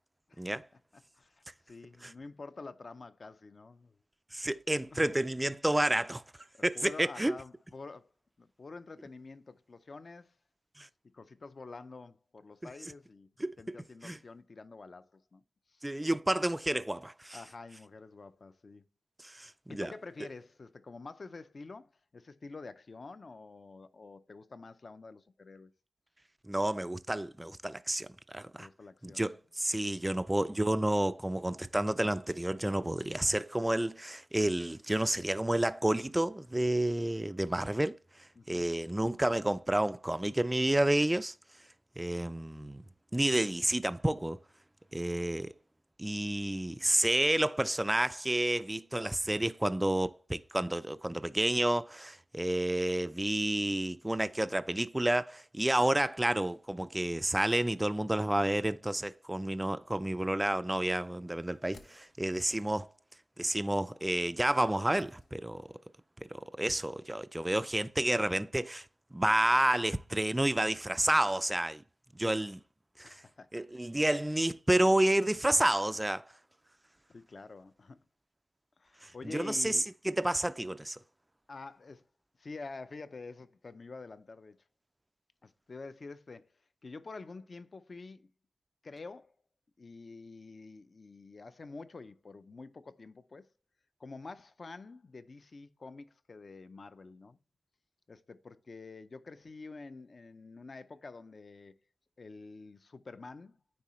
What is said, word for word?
¿Ya? Sí, no importa la trama casi, ¿no? Sí, entretenimiento barato. Puro, sí. Ajá, puro, puro entretenimiento, explosiones y cositas volando por los aires y gente haciendo acción y tirando balazos, ¿no? Sí, y un par de mujeres guapas. Ajá, y mujeres guapas, sí. ¿Y ya. tú qué prefieres? Este, ¿Como más ese estilo? ¿Ese estilo de acción o, o te gusta más la onda de los superhéroes? No, me gusta, el- me gusta la acción, la ¿Te verdad. gusta la acción? Yo, sí, yo no puedo, yo no, como contestándote lo anterior, yo no podría ser como el, el, yo no sería como el acólito de, de Marvel. Ujú. Eh, nunca me he comprado un cómic en mi vida de ellos, em, ni de D C tampoco. Eh, y sé los personajes, visto en las series cuando, pe- cuando, cuando pequeño, eh, vi una que otra película. Y ahora, claro, como que salen y todo el mundo las va a ver, entonces con mi, no- con mi polola o novia, depende del país, eh, decimos, decimos eh, ya vamos a verlas, pero, pero eso, yo, yo veo gente que de repente va al estreno y va disfrazado, o sea, yo el, el, el día del níspero voy a ir disfrazado, o sea, Sí, claro. Oye, yo no sé y... si, qué te pasa a ti con eso. Ah, es- sí, ah, fíjate, eso te- me iba a adelantar, de hecho. Te iba a decir este, que yo por algún tiempo fui, creo, y, y hace mucho y por muy poco tiempo, pues, como más fan de D C Comics que de Marvel, ¿no? Este, porque yo crecí en, en una época donde el Superman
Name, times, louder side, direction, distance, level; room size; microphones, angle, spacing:
voice 1, 0.9-4.0 4.9-5.2 6.5-8.1 8.4-10.3 11.1-13.3 13.6-15.4 15.7-15.9 17.3-18.8 19.7-25.7 28.6-29.4 38.4-38.7 73.0-73.7 77.1-78.0 78.8-79.8 81.5-82.1 82.4-84.6 85.4-88.3 88.8-89.3 89.8-93.5 94.0-97.4 98.1-101.8 102.2-103.6, left 3 dB, 45° left, 0.5 m, -48 dB
voice 2, 4.3-6.2 6.6-7.3 10.8-10.9 13.4-13.5 14.0-14.2 15.8-17.4 19.2-19.9 26.5-28.7 29.0-38.0 38.5-41.3 42.0-42.8 43.1-44.4 44.9-45.5 46.0-62.9 63.4-65.7 66.3-68.9 69.1-71.8 72.2-72.6 73.0-73.2 73.5-76.2 79.0-81.0, right 1 dB, 15° right, 0.3 m, -30 dB
sound 1, 61.3-62.6 64.9-65.9 66.1-66.2, left 4 dB, 80° left, 0.9 m, -59 dB
9.6 x 3.7 x 3.1 m
wide cardioid pair, 90°, 0 cm